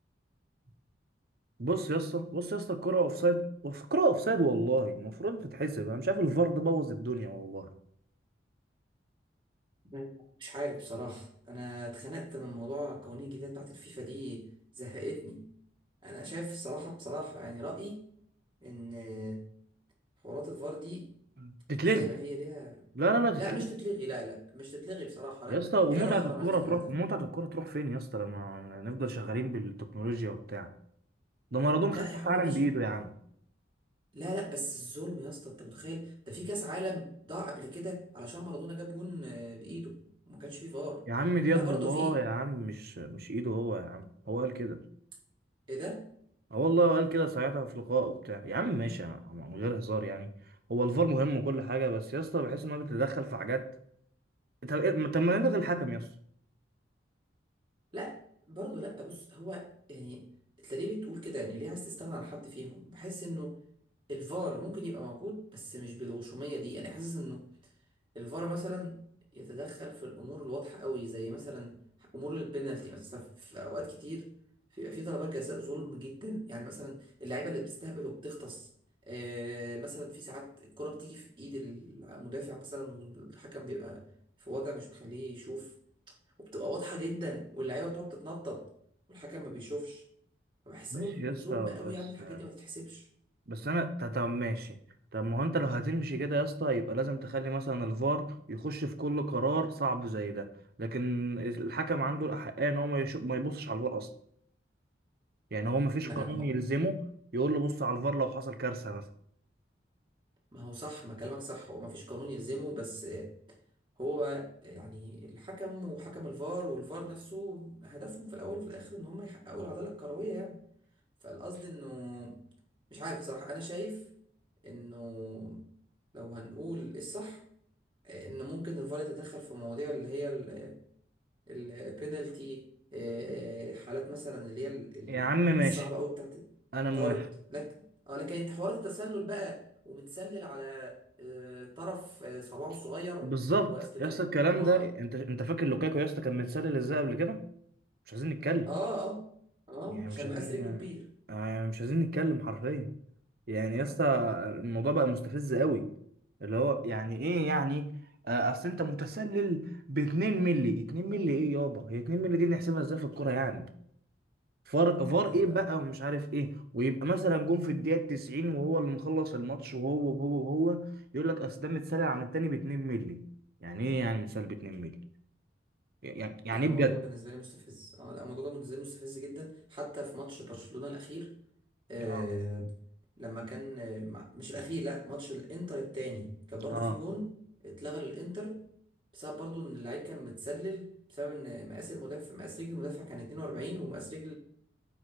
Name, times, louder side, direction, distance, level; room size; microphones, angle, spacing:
voice 1, 1.6-7.7 21.4-22.1 22.9-23.7 25.5-30.7 31.5-33.1 41.1-44.8 46.5-50.3 50.7-53.7 54.6-56.0 90.9-91.9 92.2-92.4 93.5-94.8 95.1-100.5 100.8-104.1 105.5-107.0 107.3-109.1 135.1-135.8 136.7-137.1 143.2-143.7 144.0-147.4 148.1-148.7 150.0-150.8 151.3-152.9 153.5-155.9 156.4-157.9 158.2-163.7 164.7-173.2 173.6-174.9 176.0-176.9 182.0-182.2 186.7-187.0, right 2 dB, 55° right, 0.8 m, -30 dB
voice 2, 9.9-14.5 14.8-15.5 16.0-18.0 18.6-19.4 20.2-21.1 21.9-22.8 23.3-25.6 25.9-26.9 31.9-32.6 34.1-40.0 40.3-41.0 41.5-42.2 45.7-46.0 57.9-58.2 58.5-60.2 60.6-63.6 64.1-67.4 68.1-69.0 69.3-71.7 72.1-74.3 74.7-78.7 79.1-84.0 84.4-85.7 86.4-88.7 89.1-90.0 90.7-93.0 106.0-106.5 110.5-113.3 114.0-120.6 121.2-122.4 122.9-124.0 124.6-125.6 126.1-127.4 128.0-130.8 131.5-132.6 132.9-135.3 135.8-136.5 136.9-137.7 138.1-143.3 143.7-144.2 144.6-144.8 148.7-149.3 149.7-151.1 153.7-154.0 165.3-165.5 176.5-181.3 181.9-182.7 183.2-187.3 187.6-188.6 189.1-194.3, equal, 25° right, 1.8 m, -39 dB
8.8 x 4.9 x 4.3 m
head